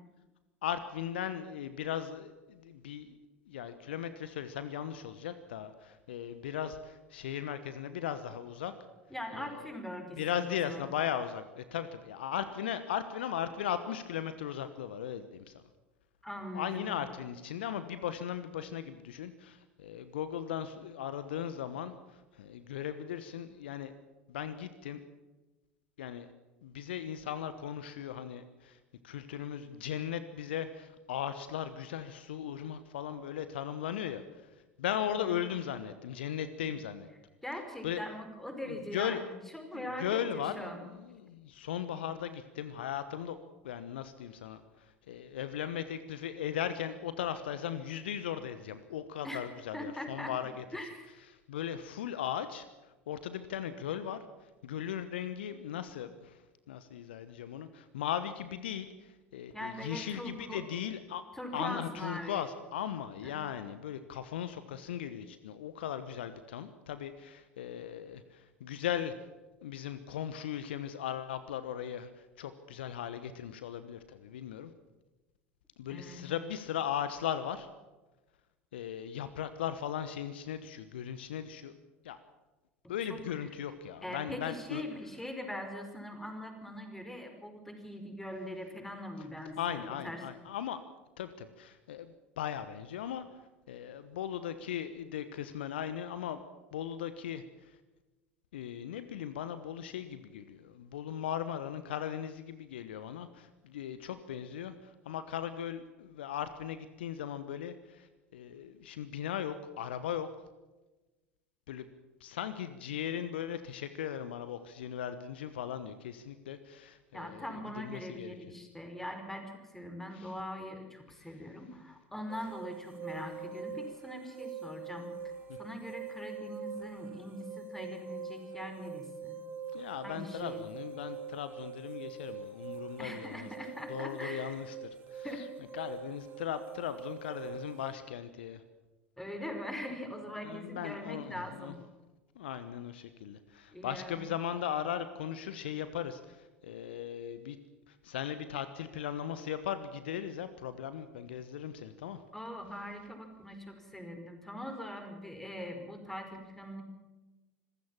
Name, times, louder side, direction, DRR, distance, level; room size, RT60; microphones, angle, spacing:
voice 1, 0.6-3.1 3.5-8.7 9.3-9.7 10.2-15.6 16.5-23.9 24.3-25.0 26.0-26.3 26.6-28.8 29.0-34.5 34.8-37.1 37.8-38.0 38.6-39.2 39.7-43.4 43.6-50.6 51.5-54.2 54.6-56.4 56.7-61.2 61.5-69.1 69.6-72.1 72.4-74.7 75.8-77.7 78.7-81.7 82.0-82.2 82.9-84.8 89.6-90.8 91.2-93.2 93.7-96.4 96.7-97.7 98.5-108.1 108.3-110.3 111.7-111.9 112.2-118.4 120.1-120.3 125.5-125.6 129.7-133.5 133.9-134.7 135.1-135.4 135.7-138.6 140.4-141.7 142.3-147.6 147.9-152.2, left 9 dB, 70° left, 12 dB, 1.1 m, -38 dB
voice 2, 9.1-10.9 16.2-16.9 35.0-35.4 37.4-40.8 49.2-49.5 49.7-50.3 50.7-51.1 59.5-60.6 61.3-62.4 63.2-63.3 75.9-76.2 83.0-83.5 84.0-90.2 117.1-125.1 125.6-129.4 130.0-130.6 133.0-134.6 135.2-135.5 139.2-141.8 143.7-144.2 152.3-156.8, left 1 dB, 5° left, 5 dB, 5.0 m, -42 dB
sound 1, 122.3-137.9, right 6 dB, 35° right, 3.7 m, -44 dB
26.5 x 15.5 x 7.3 m, 1.1 s
figure-of-eight pair, 70°, 6 cm